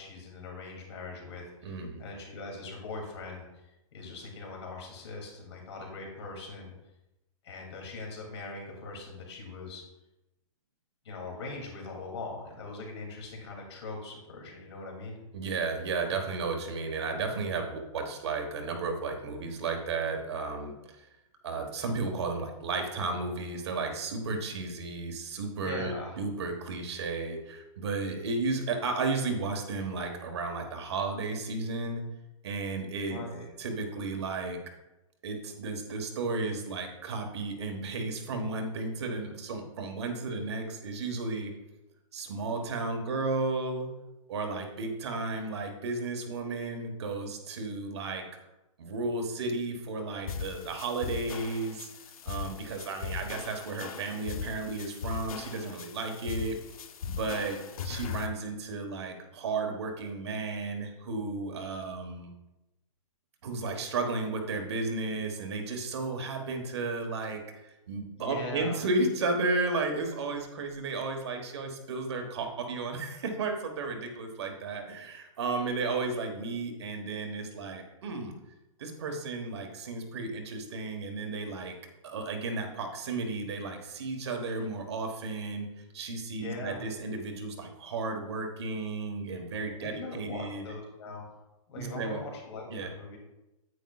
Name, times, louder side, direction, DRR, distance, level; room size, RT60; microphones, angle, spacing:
voice 1, 0.0-6.7 7.4-9.8 11.0-15.2 25.6-26.2 33.1-33.5 68.1-68.8 86.3-86.9 89.7-91.4 91.7-93.2, left 3 dB, 50° left, 0 dB, 2.6 m, -41 dB
voice 2, 1.6-2.0 15.3-20.7 21.4-32.0 32.4-33.2 33.6-34.6 35.2-41.5 42.1-43.9 44.3-48.2 48.8-51.9 52.2-56.6 57.1-62.3 63.4-78.3 78.8-81.7 82.0-85.7 85.9-90.7 91.7-92.2 92.7-92.9, right 3 dB, 50° right, 3 dB, 1.3 m, -33 dB
sound 1, 50.3-58.3, left 6 dB, 80° left, 0.8 m, -39 dB
9.5 x 9.0 x 2.4 m, 0.95 s
hypercardioid pair, 180°, 18 cm